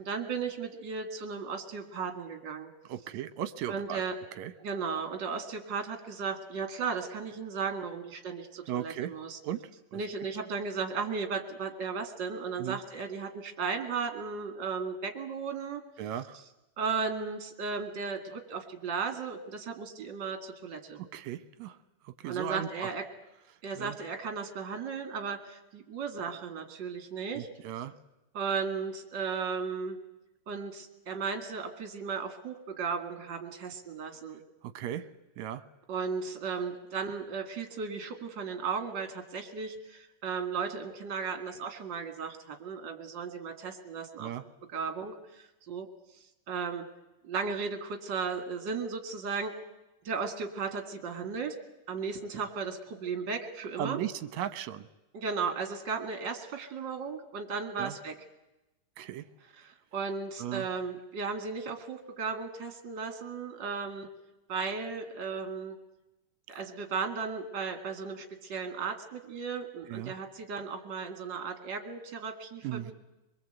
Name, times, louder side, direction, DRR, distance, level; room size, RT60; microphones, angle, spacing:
voice 1, 0.1-2.7 3.7-4.2 4.6-9.4 9.9-15.8 16.8-21.0 22.2-23.1 23.6-27.5 28.3-30.0 30.5-34.4 35.9-44.3 44.7-45.9 46.5-46.8 47.2-49.5 50.0-51.5 51.9-54.0 55.1-58.2 59.6-64.1 64.5-65.8 66.5-72.9, right 5 dB, 40° right, 5 dB, 2.5 m, -35 dB
voice 2, 2.9-4.0 4.4-4.5 8.7-9.1 9.4-9.6 9.9-10.0 12.6-12.8 16.0-16.4 21.1-21.8 22.2-22.7 23.8-24.0 27.4-27.9 34.7-35.1 35.4-35.6 44.2-44.4 53.8-54.9 57.8-58.0 59.0-59.3 60.4-60.7 69.9-70.1 72.6-72.9, right 11 dB, 70° right, 11 dB, 2.1 m, -36 dB
23.0 x 23.0 x 8.0 m, 0.98 s
omnidirectional pair, 3.7 m